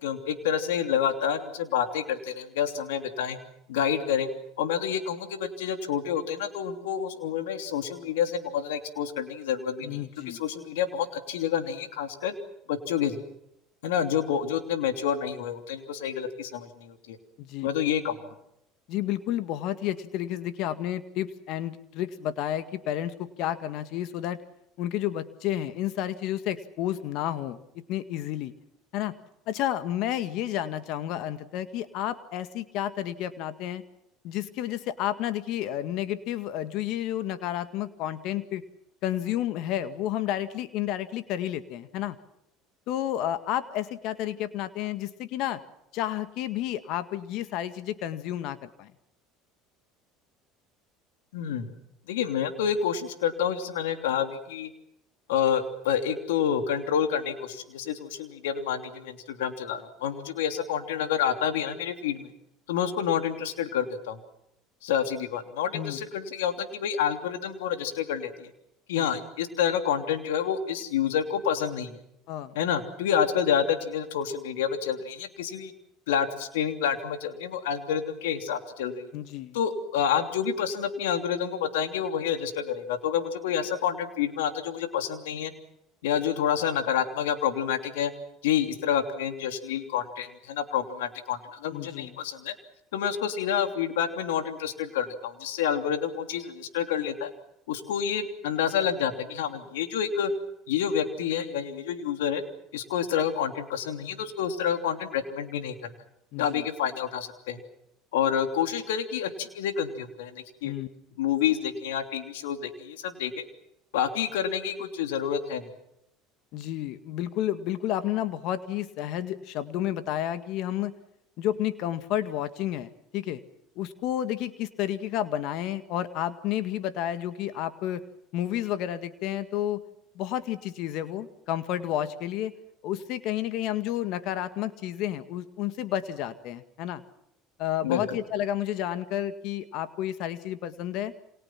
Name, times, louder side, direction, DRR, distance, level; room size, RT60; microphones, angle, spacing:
voice 1, 0.0-3.4 3.7-4.3 4.6-12.3 12.7-13.2 13.8-17.2 17.6-18.2 51.3-51.7 52.1-54.7 55.3-62.3 62.7-64.2 64.8-68.5 68.9-72.0 72.5-75.7 76.1-79.1 79.5-85.5 86.0-88.1 88.4-92.5 92.9-97.3 97.7-100.3 100.7-102.4 102.7-105.9 106.4-107.6 108.1-110.7 111.2-113.4 113.9-115.7 137.8-138.2, left 8 dB, 85° left, 7 dB, 3.0 m, -28 dB
voice 2, 9.8-10.4 17.4-17.7 18.9-24.4 24.8-28.5 28.9-29.1 29.5-33.8 34.2-38.6 39.0-42.2 42.9-45.6 45.9-48.9 65.7-66.0 72.3-72.5 79.1-79.6 91.7-92.2 106.3-106.6 110.6-110.9 116.5-120.9 121.4-123.4 123.8-128.0 128.3-129.8 130.2-132.5 132.8-137.0 137.6-141.1, left 12 dB, 65° left, 11 dB, 1.9 m, -31 dB
29.0 x 26.5 x 6.0 m, 0.81 s
hypercardioid pair, 80°, 0 cm